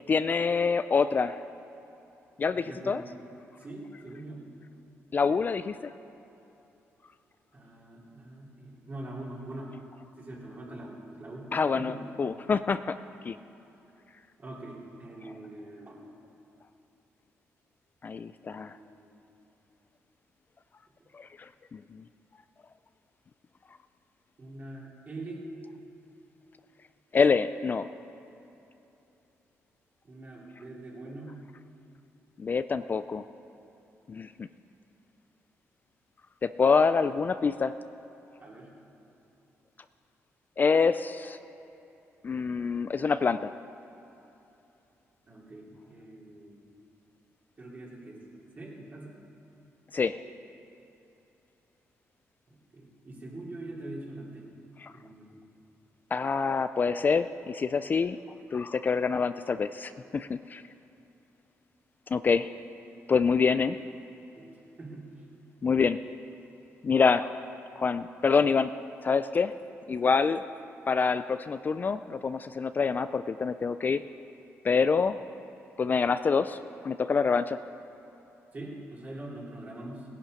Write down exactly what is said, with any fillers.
Tiene otra. ¿Ya las dijiste todas? Sí. ¿La U la dijiste? No, la U no. Bueno, sí, cierto, me falta la U. La U. Ah, bueno, U. Aquí. Ok. Eh... Ahí está. Una L. L, no. Una B de bueno. B tampoco. ¿Te puedo dar alguna pista? A ver. Es, mm, es una planta. Ok. Eh, creo que ya sé qué es. ¿C? ¿Entonces? Sí. Okay. Y según yo ya te había dicho la T. Ah, puede ser. Y si es así, tuviste que haber ganado antes tal vez. Ok. Pues muy bien, ¿eh? Muy bien. Mira, Juan, perdón, Iván, ¿sabes qué? Igual para el próximo turno lo podemos hacer en otra llamada porque ahorita me tengo que ir. Pero, pues me ganaste dos. Me toca la revancha. Sí, pues ahí lo, lo programamos.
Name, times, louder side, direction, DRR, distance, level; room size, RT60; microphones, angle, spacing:
voice 1, 0.1-1.4 2.4-3.0 5.1-5.9 11.5-13.0 13.2-13.4 15.2-15.3 18.0-18.7 21.1-22.0 27.1-27.9 32.4-33.3 34.1-34.5 36.4-37.7 40.6-41.4 42.2-43.5 49.9-50.2 54.8-54.9 56.1-58.2 58.5-60.6 62.1-62.5 63.1-63.8 65.6-66.0 66.8-67.3 67.8-68.7 69.0-69.5 69.9-70.4 70.9-74.0 74.6-75.2 75.8-76.6 76.8-77.6, left 5 dB, 35° left, 12 dB, 0.4 m, -26 dB
voice 2, 2.5-3.1 3.6-4.4 7.5-9.7 10.2-12.0 14.4-16.0 18.4-19.1 24.4-25.5 30.0-31.3 38.4-38.7 45.3-46.6 47.6-48.2 48.5-49.1 52.5-54.5 54.9-55.3 63.5-63.6 64.4-65.1 78.5-80.1, right 2 dB, 35° right, -4 dB, 3.3 m, -43 dB
17.0 x 11.0 x 5.2 m, 3.0 s
cardioid pair, 90°, 5 cm